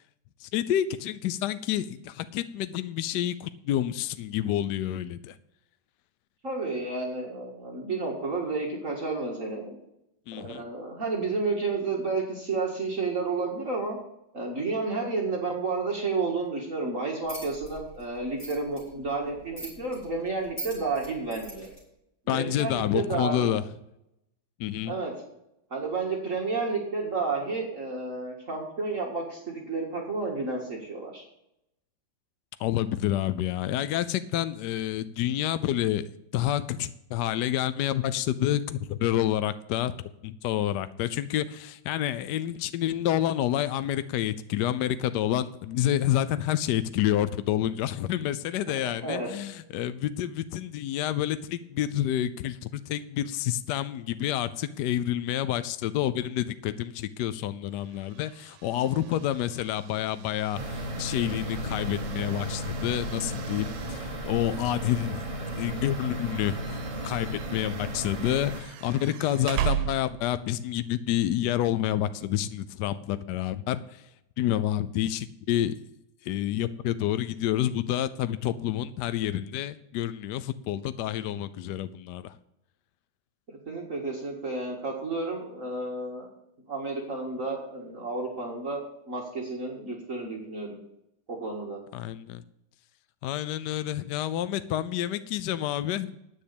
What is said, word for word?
Şey değil ki, çünkü sanki hak etmediğin bir şeyi kutluyormuşsun gibi oluyor öyle de. Tabii yani bir noktada zevki kaçar mesela. Hı Ee, hı. Hani bizim ülkemizde belki siyasi şeyler olabilir ama yani dünyanın her yerinde ben bu arada şey olduğunu düşünüyorum. Bahis mafyasının e, liglere mu- müdahale ettiğini düşünüyorum. Premier Lig'de dahil bence. Bence de Premier abi, o Lig'de konuda da. dahil. Hı hı. Evet. Hani bence Premier Lig'de dahi e, şampiyon yapmak istedikleri takımı önceden seçiyorlar. Olabilir abi ya. Ya gerçekten e, dünya böyle daha küçük bir hale gelmeye başladı, kültürel olarak da toplumsal olarak da. Çünkü yani elin Çin'inde olan olay Amerika'yı etkiliyor. Amerika'da olan bize zaten her şey etkiliyor ortada olunca. Mesele de yani Evet. e, bütün bütün dünya böyle tek bir e, kültür, tek bir sistem gibi artık evrilmeye başladı. O benim de dikkatimi çekiyor son dönemlerde. O Avrupa'da mesela baya baya şeyliğini kaybetmeye başladı. Nasıl diyeyim? O adil e, görünümünü kaybetmeye başladı. Amerika zaten baya baya bizim gibi bir yer olmaya başladı şimdi Trump'la beraber. Bilmiyorum abi, değişik bir e, yapıya doğru gidiyoruz. Bu da tabii toplumun her yerinde görünüyor. Futbolda dahil olmak üzere bunlara. Kesinlikle kesinlikle yani katılıyorum. Ee, Amerika'nın da e, Avrupa'nın da maskesinin düştüğünü düşünüyorum o konuda. Aynen. Aynen öyle. Ya Muhammed, ben bir yemek yiyeceğim abi.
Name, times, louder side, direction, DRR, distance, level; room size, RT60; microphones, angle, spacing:
voice 1, 0.4-5.4 10.3-10.6 22.3-23.6 24.6-25.0 32.6-39.9 40.2-65.3 65.6-74.1 74.4-75.8 76.2-82.4 91.9-92.4 93.2-96.1, left 12 dB, 70° left, 13 dB, 1.1 m, -28 dB
voice 2, 6.4-9.8 10.3-14.0 14.3-21.7 22.3-23.6 24.9-25.1 25.7-31.3 48.7-49.3 83.5-86.3 86.7-90.8 91.3-91.8, right 3 dB, 45° right, -1 dB, 2.1 m, -31 dB
sound 1, 17.2-21.8, right 2 dB, 55° left, 6.1 m, -43 dB
sound 2, 57.7-70.5, right 11 dB, 90° right, 1.5 m, -39 dB
sound 3, 60.5-68.6, right 1 dB, 25° right, 0.8 m, -34 dB
10.0 x 8.5 x 6.9 m, 0.81 s
omnidirectional pair, 2.1 m